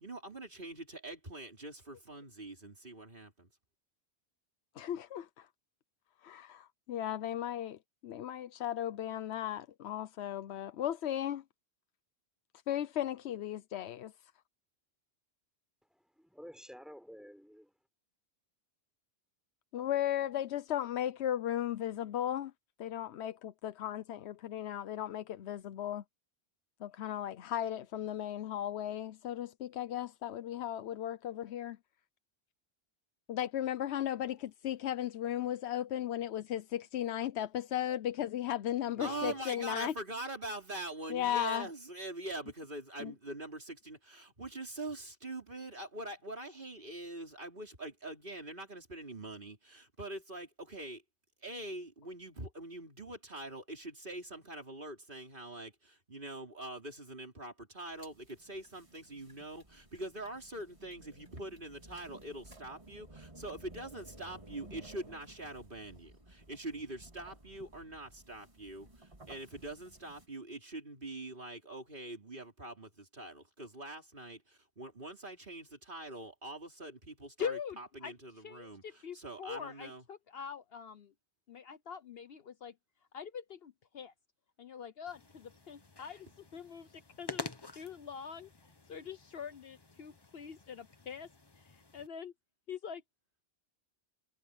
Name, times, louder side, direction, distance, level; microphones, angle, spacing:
voice 1, 0.0-3.5 39.0-51.0 51.4-78.8 79.1-80.0, right 2 dB, 55° right, 4.3 m, -44 dB
voice 2, 4.8-5.5 6.2-11.4 12.7-14.1 19.7-22.5 22.8-26.0 26.8-31.8 33.3-39.9 41.1-41.7 43.0-43.1, left 11 dB, 90° left, 0.9 m, -36 dB
voice 3, 15.9-17.7 34.3-34.4 39.0-39.4, equal, ahead, 4.0 m, -52 dB
sound 1, 57.9-70.3, right 1 dB, 30° right, 3.2 m, -56 dB
voice 4, 77.4-78.1 78.4-81.1 81.5-82.7 83.1-84.1 84.6-88.5 88.9-91.3 91.6-92.3 92.7-93.0, left 7 dB, 70° left, 1.1 m, -44 dB
sound 2, 85.1-92.1, left 3 dB, 25° left, 1.1 m, -49 dB
omnidirectional pair, 1.1 m